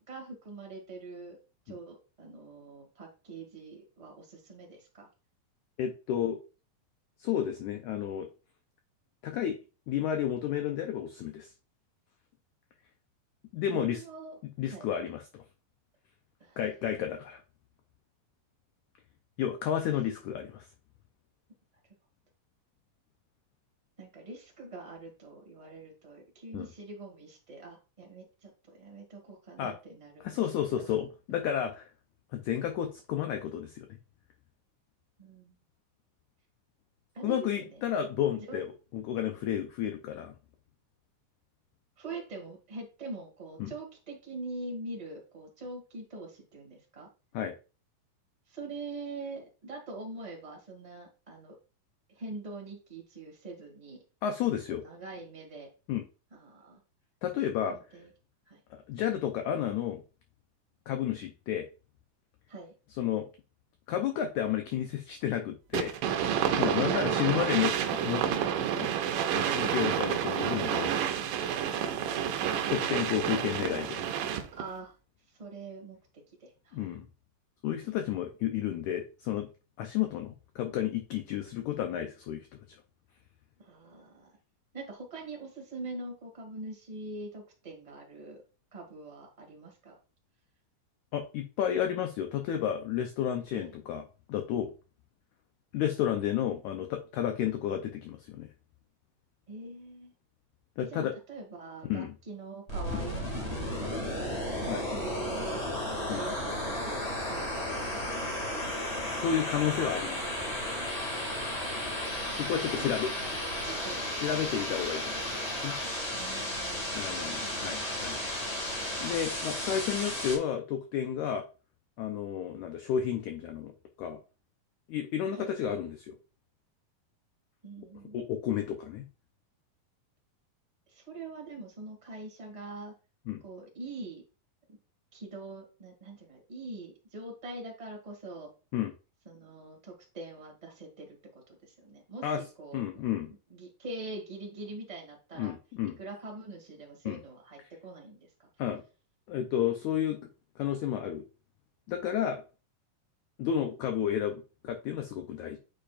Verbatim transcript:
が含まれてるちょうどあのパッケージはおすすめですか？えっと、そうですね。あの、高い利回りを求めるんであればおすすめです。でもリス、リスクはありますと。外、外貨だから。要は、為替のリスクがあります。なんかリスクがあると言われると急に尻込みして、うん、あやめちょっとやめとこうかなってなる。あ、そうそうそうそう。だから全額を突っ込まないことですよね。うん、うまくいったらドンってお金増える、増えるから。増えても減ってもこう長期的に見る、うん、こう長期投資っていうんですか。はい。それだと思えばそんなあの変動に一喜一憂せずに、あ、そうですよ。長い目で。うん。あ例えば、はい、ジャル とか エーエヌエー の株主って、はい、その株価ってあんまり気にしてなくって、なんなら死ぬまでに、得点高空権狙いで。あ、それ目的で。うん。そういう人たちもいるんで、その足元の株価に一喜一憂することはないです、そういう人たちは。あ、なんか他におすすめのこう株主特典がある株はありますか？あ、いっぱいありますよ。例えばレストランチェーンとかだと、レストランでの、あのたタダ券とかが出てきますよね。えー、だただ例えば、うん、楽器の代わりとか。そういう可能性はあります。そこはちょっと調べ、調べていた方がいいかもしれないですね。はい。で、まあ、会社によっては特典が、あの、なんだ、商品券みたいなのとか、い、いろんな形があるんですよ。お、お米とかね。それはでもその会社が、こう、うん、いい軌道、な、なんていうか、いい状態だからこそ、うん、その特典は出せてるってことですよね。もしこう、うんうん、経営ギリギリみたいになったら、うんうん、いくら株主でもそういうのは入ってこないんですか？うん、えっと、そういう可能性もある。だから、どの株を選ぶかっていうのはすごく大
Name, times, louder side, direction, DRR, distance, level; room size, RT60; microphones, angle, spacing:
voice 1, 0.1-1.4 1.6-5.1 13.7-14.4 14.7-14.9 16.4-16.6 24.0-30.9 35.2-35.5 37.1-37.8 38.5-38.6 42.0-47.1 48.5-51.5 52.1-54.0 54.7-55.7 56.3-56.8 57.7-58.1 58.4-58.6 62.5-62.7 71.8-72.0 74.5-74.9 75.3-76.0 76.4-76.9 83.6-84.4 84.7-88.4 88.7-89.9 93.5-93.7 99.5-100.1 100.8-105.6 106.1-108.3 112.7-114.5 116.1-117.7 125.3-125.5 127.6-128.3 130.9-132.9 133.4-134.2 135.1-138.5 139.2-143.0 143.5-145.5 146.0-148.5, right 2 dB, 20° right, 2 dB, 1.0 m, -44 dB
voice 2, 5.8-6.4 7.2-8.3 9.2-9.6 9.9-11.5 13.5-14.0 14.6-15.4 16.6-17.4 19.4-20.6 26.5-26.7 29.6-29.7 30.2-31.9 32.3-34.0 37.2-38.7 38.9-40.3 43.6-43.7 47.3-47.5 54.2-54.8 55.9-56.0 57.2-57.8 58.7-60.0 60.9-61.7 63.0-63.3 63.9-65.9 66.6-68.3 68.8-68.9 69.3-70.9 71.7-72.0 72.7-74.0 76.7-77.1 77.6-79.5 79.8-82.5 91.1-94.7 95.7-98.5 100.8-101.1 101.9-102.1 102.9-103.1 104.7-104.8 106.1-106.2 109.2-110.2 112.3-113.1 113.8-115.8 116.9-118.2 119.0-121.4 122.0-123.7 124.0-124.2 124.9-126.2 128.1-129.0 133.3-133.4 138.7-138.9 142.2-142.4 142.7-143.3 145.4-145.9 147.0-147.2 148.6-148.8 149.3-150.2 150.6-151.2 151.9-152.4 153.4-155.6, left 10 dB, 85° left, 5 dB, 1.7 m, -31 dB
sound 1, 65.7-74.6, right 9 dB, 80° right, 2.2 m, -29 dB
sound 2, 102.7-120.4, left 1 dB, 25° left, 1.6 m, -34 dB
8.7 x 5.1 x 2.4 m, 0.33 s
omnidirectional pair, 4.1 m